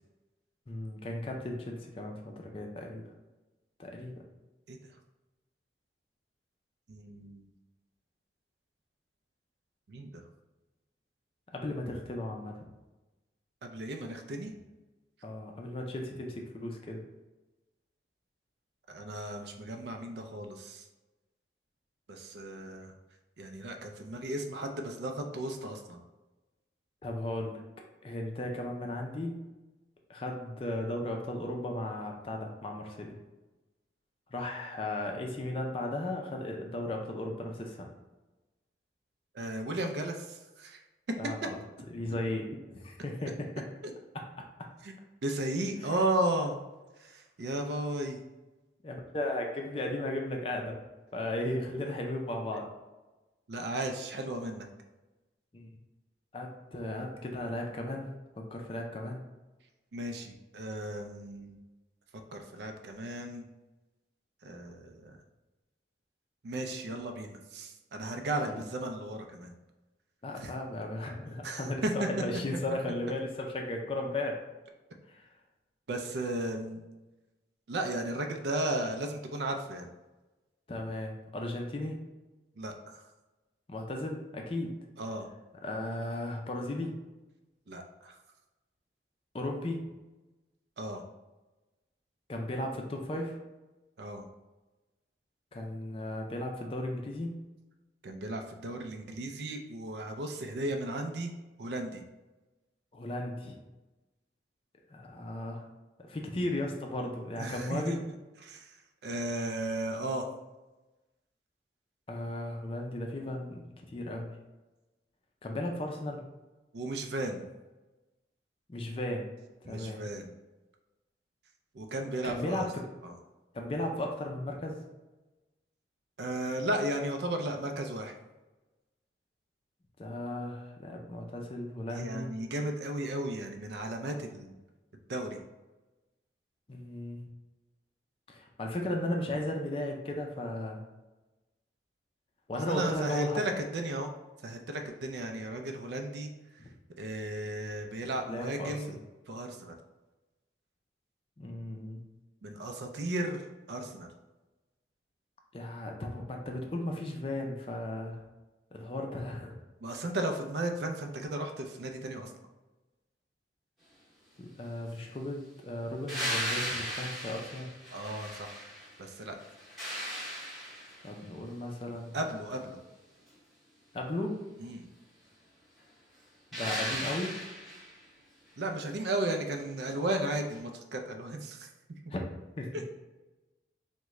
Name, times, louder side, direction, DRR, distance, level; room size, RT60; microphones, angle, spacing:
voice 1, 0.7-3.0 3.8-4.1 11.5-12.7 15.2-17.0 27.0-27.6 28.0-29.4 30.1-33.2 34.3-37.9 41.2-41.6 41.9-42.5 42.7-43.7 44.1-44.3 45.8-45.9 48.8-50.8 51.1-52.7 55.5-55.7 56.3-58.1 58.4-59.2 68.4-68.6 70.2-74.4 75.1-75.3 80.7-82.0 83.7-84.8 85.6-87.0 89.3-89.9 92.3-93.4 95.5-97.4 102.9-103.6 104.9-105.6 106.0-108.0 112.1-114.3 115.4-116.2 118.7-119.3 119.6-120.1 122.2-122.8 123.5-124.8 130.0-132.3 136.7-137.2 138.3-140.8 142.5-143.4 146.6-146.7 148.3-149.0 151.4-152.0 155.5-158.2 158.7-159.5 164.4-167.7 171.0-172.2 173.9-174.4 176.5-177.4 182.1-182.3 182.6-182.7, left 1 dB, 30° left, 2 dB, 0.4 m, -36 dB
voice 2, 6.9-7.5 9.9-10.2 13.6-14.5 18.9-20.8 22.1-22.9 23.4-26.0 39.3-40.8 43.8-43.9 44.8-44.9 45.2-46.6 47.0-48.2 53.5-54.7 59.9-61.6 62.3-63.5 64.4-65.2 66.4-69.6 70.4-70.5 71.4-71.9 75.9-76.8 77.7-79.9 82.6-82.9 85.0-85.3 87.7-88.2 90.8-91.0 94.0-94.2 98.0-101.3 101.6-102.0 107.4-108.0 108.4-108.7 109.0-110.3 116.7-117.4 119.7-120.3 121.7-122.7 123.0-123.1 126.2-128.1 131.9-134.6 135.1-135.4 142.7-144.1 144.4-146.3 147.0-148.9 149.3-149.7 152.4-154.1 159.8-162.3 167.9-168.6 169.0-169.4 172.1-172.8 174.6-174.9 178.6-181.7 182.7-182.8, right 1 dB, 75° right, 4 dB, 0.4 m, -35 dB
sound 1, 166.1-169.0 169.4-171.1 176.5-178.0 180.5-180.6, equal, ahead, 0.8 m, -36 dB
3.6 x 2.2 x 3.0 m, 1.1 s
head